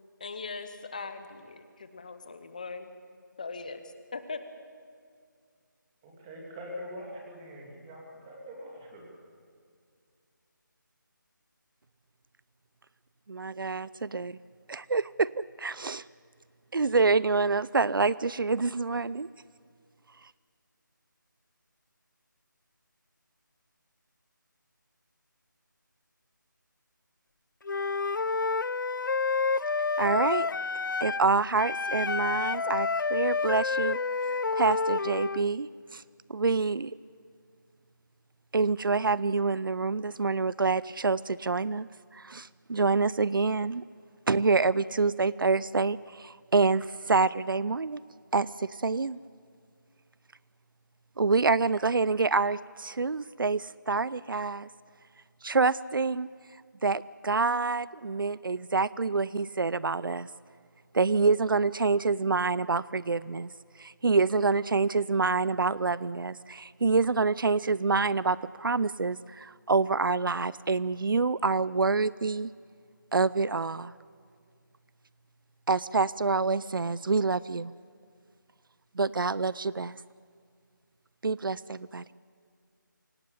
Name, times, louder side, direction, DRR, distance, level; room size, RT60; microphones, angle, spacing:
voice 1, 0.2-2.9 3.4-3.8 4.1-4.4, left 4 dB, 25° left, 10 dB, 0.9 m, -40 dB
voice 2, 6.0-9.0, equal, 10° right, -2 dB, 2.8 m, -43 dB
voice 3, 13.3-14.4 14.7-16.0 16.7-19.3 30.0-30.5 31.0-34.0 34.5-36.0 36.3-37.0 38.5-43.8 44.3-48.0 48.3-49.2 51.2-54.7 55.4-56.3 56.8-60.3 60.9-63.5 63.8-72.5 73.1-73.9 75.7-77.7 78.9-80.0 81.2-82.0, right 4 dB, 90° right, 20 dB, 0.5 m, -27 dB
Wind instrument woodwind instrument, 27.6-31.3 31.6-35.5, left 4 dB, 70° left, 0.5 m, -29 dB
25.0 x 17.0 x 8.4 m, 2.1 s
figure-of-eight pair, 175°, 11 cm